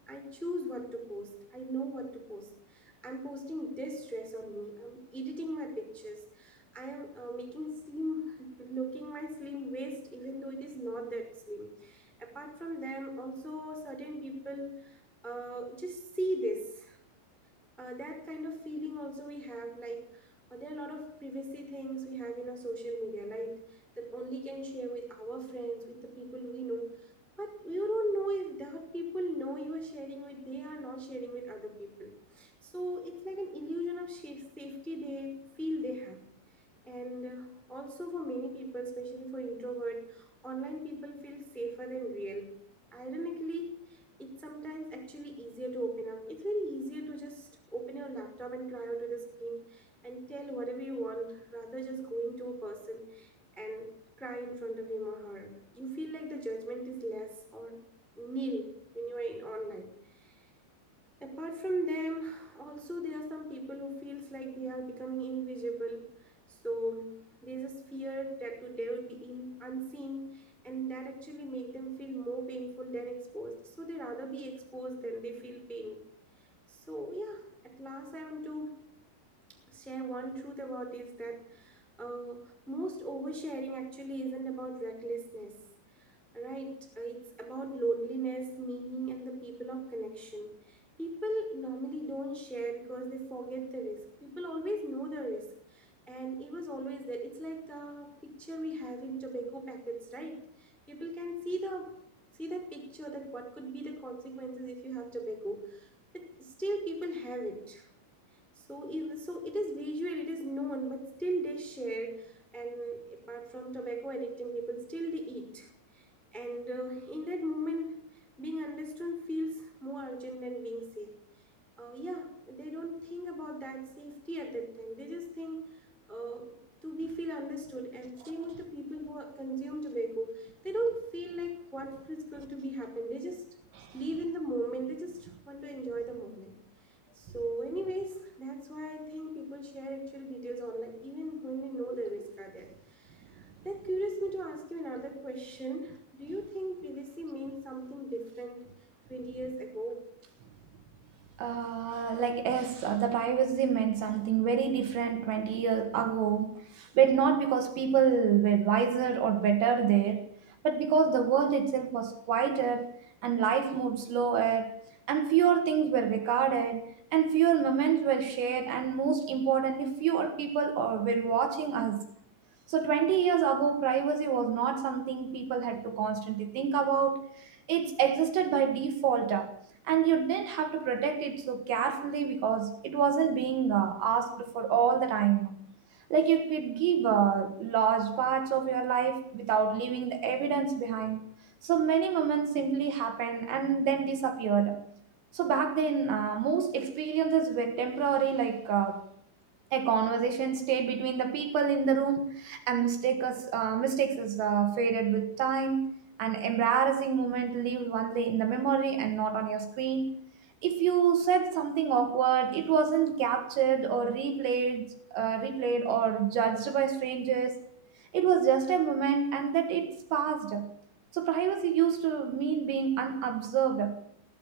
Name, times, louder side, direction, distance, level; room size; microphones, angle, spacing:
voice 1, 0.1-17.0 17.8-27.1 27.4-36.2 36.8-42.6 42.9-57.8 58.1-60.5 61.2-76.0 76.7-78.9 79.5-85.6 86.0-102.0 102.4-107.9 108.5-121.2 121.8-133.5 133.9-148.7 149.1-150.1, right 1 dB, ahead, 4.9 m, -38 dB
voice 2, 151.4-160.3 160.6-162.9 163.2-164.8 165.1-172.1 172.7-179.5 179.9-185.6 186.1-191.2 191.6-194.9 195.3-199.1 199.7-205.9 206.2-210.1 210.6-217.6 218.1-220.7 221.1-224.0, right 7 dB, 75° right, 4.5 m, -27 dB
23.5 x 16.0 x 7.4 m
omnidirectional pair, 6.0 m